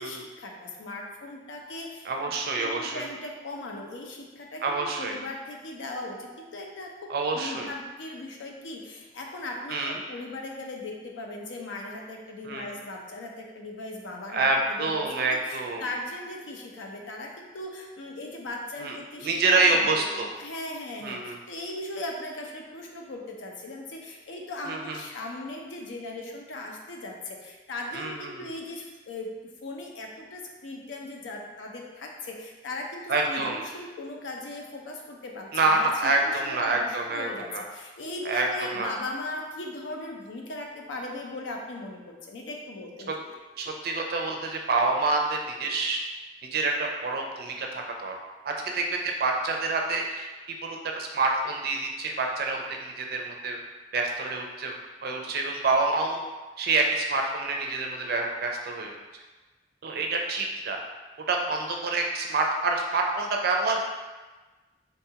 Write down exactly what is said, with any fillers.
শিক্ষাটা স্মার্টফোনটাকে অবশ্যই, অবশ্যই। ব্যবহারকারীটা কমানো, এই শিক্ষাটা কিন্তু অবশ্যই। পরিবার থেকেই দেওয়া উচিত। কিন্তু একটা খুব অবশ্যই। দুর্ভাগ্যের বিষয় কি, এখন আপনি হুম। কোনো পরিবারে গেলে দেখতে পাবেন যে মায়ের হাতে একটা হুম। ডিভাইস, বাচ্চার হাতে একটা ডিভাইস, বাবার হাতে একটা একদম, ডিভাইস। কিন্তু একদম। গার্ডিয়ানরা কি শিখাবে? তারা কিন্তু উম এই যে হুম, বাচ্চাকে কি নিজেরাই শিখাবে যে অভ্যস্ত। হ্যাঁ, হ্যাঁ, হুম, হ্যাঁ। হুম। তো এই বিষয়ে আপনাকে আসলে প্রশ্ন করতে চাচ্ছিলাম যে, এই তো হুম, আমাদের হুম। সামনের যে জেনারেশনটা আসতে যাচ্ছে, তাদের হুম, হুম, কিন্তু হুম। এই যে এ ফোনে এতটা স্ক্রিন টাইম যে যা তাদের থাকছে, তারা কিন্তু একদম। সৃজনশীল কোনো কাজে ফোকাস করতে পারছে না, না বা না, একদম না, সৃজনশীলতা নষ্ট একদমই, হয়ে একদম না। যাচ্ছে। এই জায়গায় একদম না। বাবা-মা কি ধরনের ভূমিকা রাখতে পারবে বলে আপনি মনে করছেন? এটা একটু বলতেন সত যদি। সত্যি কথা বলতে যে বাবা-মাদের নিজেস নিজের একটা বড় ভূমিকা থাকা দরকার। আজকে দেখবেন যে বাচ্চাদের হাতে কি বলুন তো একটা স্মার্টফোন দিয়ে দিচ্ছে। বাচ্চারা ওদের নিজেদের মধ্যে ব্যস্ত হয়ে উঠছে হয়ে উঠছে এবং বাবা-মাও সেই একই স্মার্টফোন নিয়ে নিজেদের মধ্যে ব্য ব্যস্ত হয়ে উঠছে। তো এটা ঠিক না। ওটা বন্ধ করে স্মার্ট আর স্মার্টফোনটা ব্যবহার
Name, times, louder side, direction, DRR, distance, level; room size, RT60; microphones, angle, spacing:
voice 1, 0.0-2.3 2.6-4.6 5.0-6.9 7.3-14.4 14.7-29.3 29.6-43.1, left 2 dB, 85° left, 0 dB, 0.5 m, -38 dB
voice 2, 2.0-3.1 4.6-5.1 7.1-7.7 9.7-10.0 12.4-12.7 14.3-15.9 18.8-20.3 21.0-21.4 24.7-25.0 27.9-28.4 33.1-33.6 35.5-37.6 38.3-38.9 43.6-46.0 46.5-48.2 48.4-50.3 50.6-53.6 53.9-56.2 56.6-58.9 59.8-60.8 61.3-63.8, right 3 dB, 55° right, 1 dB, 0.4 m, -27 dB
3.6 x 2.3 x 2.8 m, 1.2 s
head